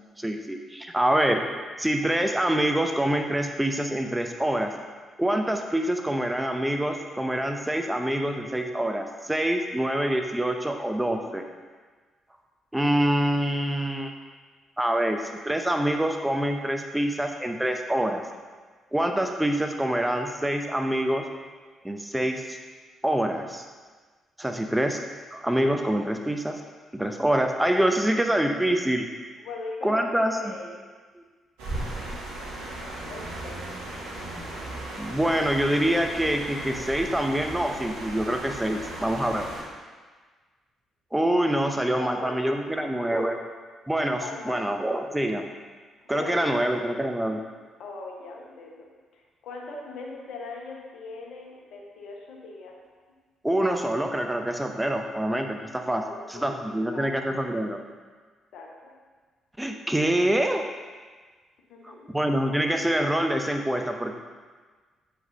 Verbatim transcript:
Sí, sí. A ver, si tres amigos comen tres pizzas en tres horas, ¿cuántas pizzas comerán amigos? Comerán seis amigos en seis horas. ¿Seis, nueve, dieciocho o doce? Mm, a ver, si tres amigos comen tres pizzas en tres horas, ¿cuántas pizzas comerán seis amigos en seis horas? O sea, si tres amigos comen tres pizzas en tres horas. Ay, Dios, eso sí que está difícil. ¿Cuántas? Bueno, yo diría que, que, que seis también. No, sí, yo creo que seis. Vamos a ver. Uy, no, salió mal para mí. Yo creo que era nueve. Bueno, bueno, siga. Creo que era nueve, creo que era nueve. Oh, ya sé. ¿Cuántos meses del año tienen veintiocho días? Uno solo, creo, creo que es febrero, obviamente. Está fácil. Está fácil. No tiene que ser febrero. ¿Qué? Bueno, tiene que ser el rol de esa encuesta porque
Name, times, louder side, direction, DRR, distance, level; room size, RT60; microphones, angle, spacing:
voice 1, 0.2-1.4 1.8-4.7 5.2-11.4 12.7-14.1 14.8-18.2 18.9-21.2 21.8-22.6 23.0-23.6 24.4-25.0 25.3-26.6 26.9-29.1 29.8-30.4 31.2-31.3 35.0-39.5 41.1-43.4 43.9-45.4 46.1-47.4 53.4-56.0 56.3-57.8 59.6-60.6 61.8-64.1, right 1 dB, 10° right, 4 dB, 0.7 m, -25 dB
voice 2, 29.4-30.7 33.0-33.6 34.3-34.6 41.6-42.9 44.2-44.6 46.1-46.8 47.8-52.8 56.0-57.2 58.5-58.9 61.7-62.1, left 3 dB, 60° left, -1 dB, 1.3 m, -40 dB
sound 1, 31.6-39.6, right 1 dB, 75° right, 1.6 m, -36 dB
7.8 x 7.3 x 2.8 m, 1.4 s
figure-of-eight pair, 40°, 0 cm